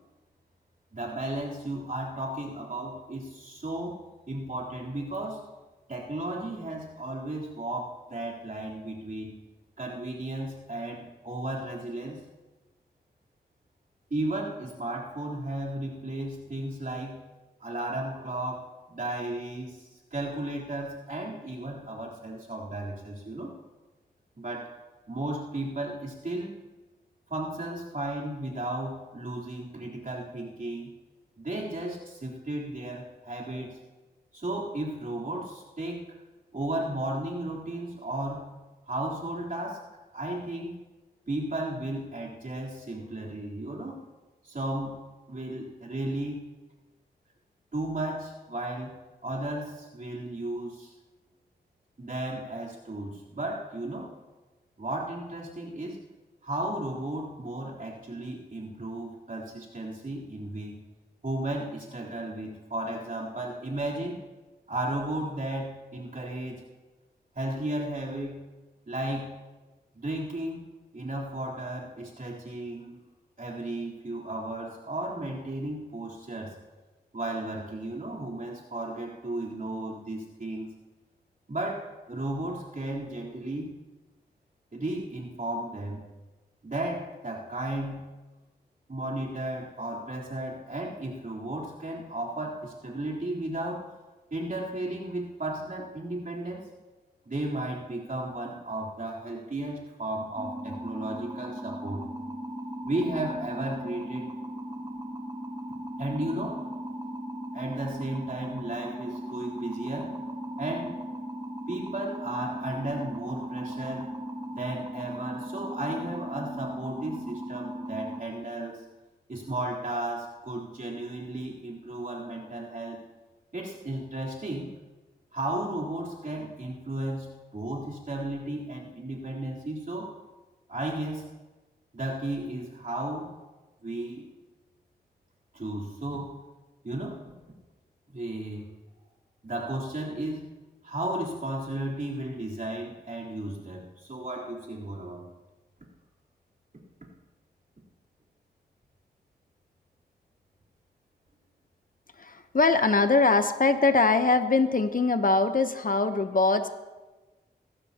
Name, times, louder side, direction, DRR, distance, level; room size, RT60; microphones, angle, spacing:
voice 1, 0.9-5.4 5.9-9.4 9.8-12.2 14.1-17.2 17.6-23.5 24.4-24.7 25.1-26.6 27.3-30.9 31.4-33.8 34.3-36.0 36.5-38.5 38.9-39.8 40.1-40.7 41.3-44.0 44.4-46.4 47.7-48.9 49.2-50.9 52.0-54.1 54.8-56.0 56.4-60.8 61.2-64.2 64.7-66.6 67.3-68.4 68.9-69.4 69.9-70.6 70.9-73.0 73.4-76.6 77.1-80.7 81.5-83.7 84.7-86.0 86.6-88.1 88.9-93.9 94.3-96.7 97.3-102.0 102.8-104.3 106.0-106.7 107.5-110.2 110.6-111.0 111.7-114.1 114.5-118.8 119.3-123.0 123.5-124.7 125.3-130.1 130.7-131.2 131.9-133.3 133.8-134.3 135.5-136.4 136.8-137.2 138.1-138.6 139.4-140.5 140.8-145.3, right 1 dB, 50° right, -5 dB, 3.8 m, -34 dB
sound 1, 100.4-118.2, equal, 20° right, 2.1 m, -37 dB
voice 2, 152.2-156.7, left 3 dB, 50° left, 9 dB, 1.0 m, -22 dB
19.0 x 15.5 x 3.0 m, 1.2 s
wide cardioid pair, 70°, 18 cm